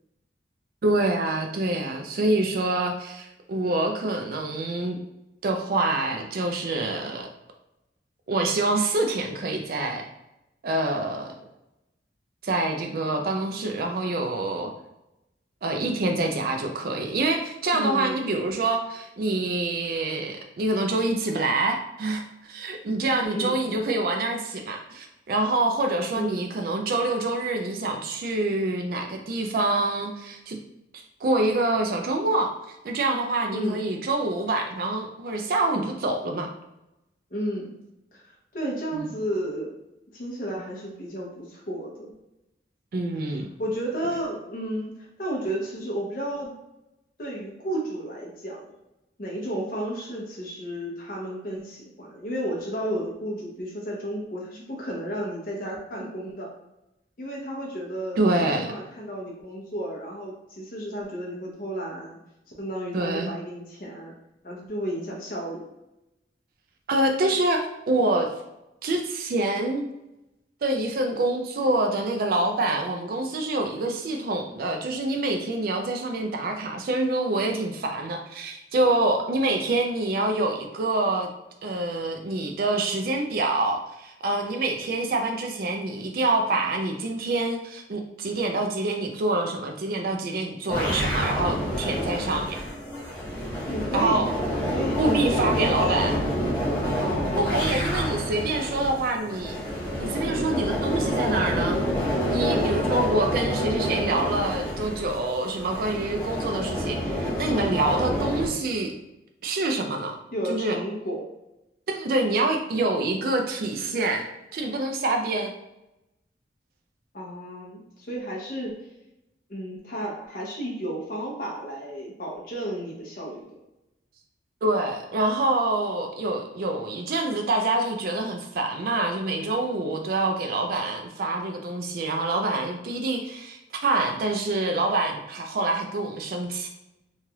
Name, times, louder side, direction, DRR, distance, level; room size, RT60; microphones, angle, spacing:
voice 1, 0.8-5.0 5.4-7.3 8.3-10.1 10.6-11.3 12.4-14.7 15.6-22.2 22.5-30.6 30.9-32.6 32.8-36.5 38.9-39.1 42.9-43.5 58.2-58.7 62.9-63.3 66.9-68.3 68.8-69.8 70.6-81.3 81.6-92.6 93.9-94.3 95.0-96.2 97.4-99.5 100.0-101.8 102.3-108.9 109.4-110.2 110.5-110.8 111.9-114.2 114.5-115.5 124.6-136.7, right 2 dB, 55° right, 3 dB, 0.4 m, -26 dB
voice 2, 17.7-18.3 23.2-23.6 26.1-26.4 33.5-33.8 37.3-37.7 38.1-39.7 40.1-42.1 43.6-46.5 47.2-48.8 49.2-56.5 57.2-62.2 62.6-64.1 64.4-65.6 93.7-94.3 94.7-96.3 97.0-98.0 110.3-111.3 117.1-118.8 119.5-123.6, equal, 50° left, -3 dB, 0.7 m, -33 dB
sound 1, 90.7-108.5, equal, 10° left, 0.8 m, -28 dB
3.1 x 2.3 x 2.8 m, 0.91 s
head